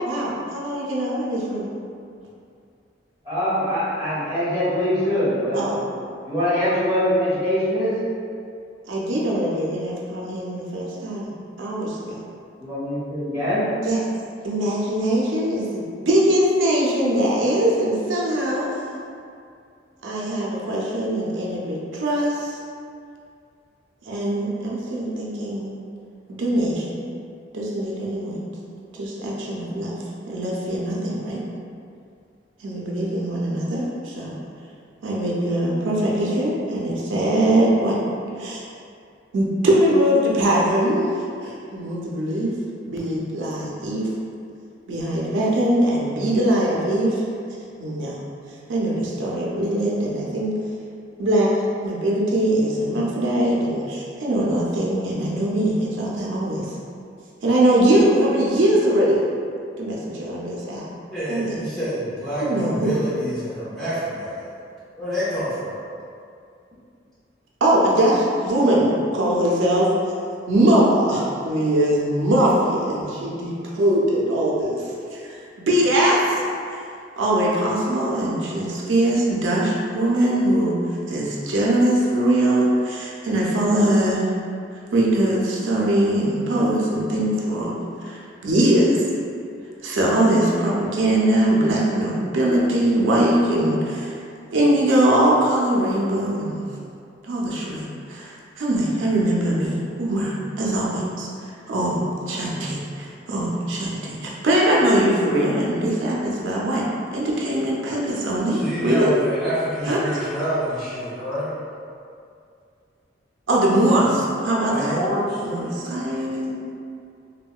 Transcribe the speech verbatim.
Wow, how long you gonna learn this group? Um, I, I accidentally soon. Oh. You want to answer what investigation is? I did already, but I called him the first time, hours ago. You want me to do it again? Yes. Imagination is the biggest nation there is, and somehow I have a question and integrate trust, and I'm still thinking donation doesn't need any words, just action of love, and love fear nothing, right? And we believe in one another. So I read the Prophet Issue, and it said what? To remove the pattern, remove the belief, be naive, be heightened, and be the lie of belief. No, I know the story of Midland, and I think black nobility is hermaphrodite, and I know a lot of things, and I know meaning is all that always. And I know you, how many years already, the messenger on this app. Yeah, you said black nobility is a hermaphrodite. Where'd that come from? Oh, a Dutch woman called herself Ma, me as Mafia, and she decoded all this B S, all the way possible, and she's fierce Dutch woman who is journalist for real, and I follow her, read her story and posts and things for years. So all this propaganda, black nobility, white and indigo, all color rainbow, and all the shit. I'm like, I remember me, Umar, as always. Oh, Shanti, oh, Shanti. But I don't know you for real, and this app is about what? Entertainment purpose only. So you know the African spirituality shit, right? Oh, the Moors. How about that? Moors.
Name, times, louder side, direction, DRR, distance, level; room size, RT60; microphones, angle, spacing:
voice 1, 0.1-1.7 5.5-5.8 8.9-11.3 11.6-12.2 13.8-14.0 14.4-18.7 20.0-22.6 24.1-25.7 26.3-27.0 27.5-28.4 29.0-29.9 30.3-31.4 32.6-34.4 35.0-38.0 38.4-38.6 39.3-41.1 41.4-42.5 42.8-44.1 44.9-47.2 47.8-48.1 48.7-50.5 51.2-56.6 57.4-59.2 59.8-60.9 61.3-61.6 62.4-62.9 67.6-69.9 70.5-76.4 77.2-80.7 81.1-84.3 84.9-87.7 88.0-89.0 89.8-94.1 94.5-96.6 97.2-101.3 101.7-106.8 107.1-109.1 109.9-110.0 113.5-114.9 115.4-116.6, right 1 dB, 90° right, -4 dB, 0.5 m, -21 dB
voice 2, 3.2-5.6 6.2-7.9 12.6-13.7, equal, 15° right, -12 dB, 1.2 m, -23 dB
voice 3, 61.1-64.5 65.0-65.8 108.5-111.5 114.7-115.4, equal, ahead, -13 dB, 0.5 m, -27 dB
3.5 x 2.1 x 2.3 m, 2.4 s
head